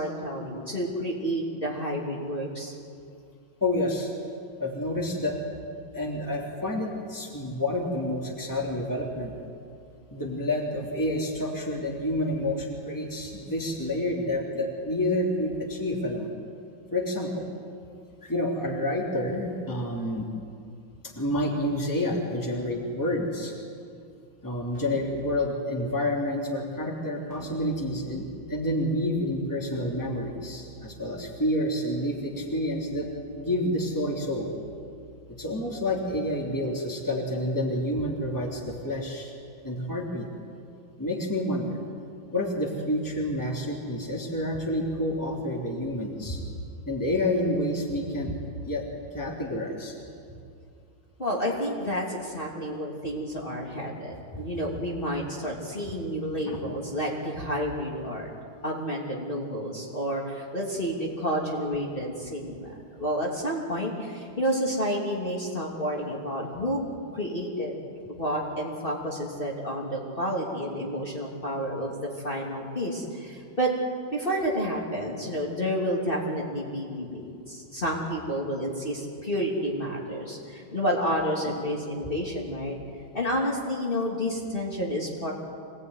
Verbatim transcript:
town to create the hybrid works? Oh, yes, I've noticed that, and I find it's one of the most exciting development. The blend of A I structured and human emotion creates this layered depth that neither could achieve alone. For example, you know, a writer um, might use A I to generate words, um, generate world environments or character possibilities, and, and then weave in personal memories, as well as fears and lived experience that give the story soul. It's almost like A I builds a skeleton and then the human provides the flesh and heartbeat. Makes me wonder, what if the future masterpieces are actually co-authored by humans and A I in ways we can't yet categorize? Well, I think that's exactly where things are headed. You know, we might start seeing new labels like the hybrid art, augmented novels, or let's say the co-generated cinema. Well, at some point, you know, society may stop worrying about who created what and focus instead on the quality and emotional power of the final piece. But before that happens, you know, there will definitely be debates. Some people will insist purity matters, and while others embrace innovation, right? And honestly, you know, this tension is part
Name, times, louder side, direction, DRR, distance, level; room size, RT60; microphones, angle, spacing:
voice 1, 0.0-2.7 51.2-58.3 58.6-62.7 63.0-66.8 67.1-67.8 68.1-71.9 72.2-73.7 74.1-82.8 83.1-85.3, equal, 25° left, -3 dB, 3.1 m, -30 dB
voice 2, 3.6-4.1 4.6-5.4 5.9-9.3 10.1-16.3 16.9-17.5 18.2-20.3 21.1-23.5 24.4-33.1 33.3-34.5 35.4-39.3 39.6-40.3 41.0-41.8 42.3-46.4 46.9-48.3 48.6-48.9 49.1-49.9 56.5-56.6, left 1 dB, 10° left, -1 dB, 3.0 m, -29 dB
Keyboard (musical), 24.7-25.3 27.3-36.2, right 1 dB, 45° left, 6.1 m, -50 dB
25.5 x 18.5 x 9.6 m, 2.4 s
omnidirectional pair, 2.1 m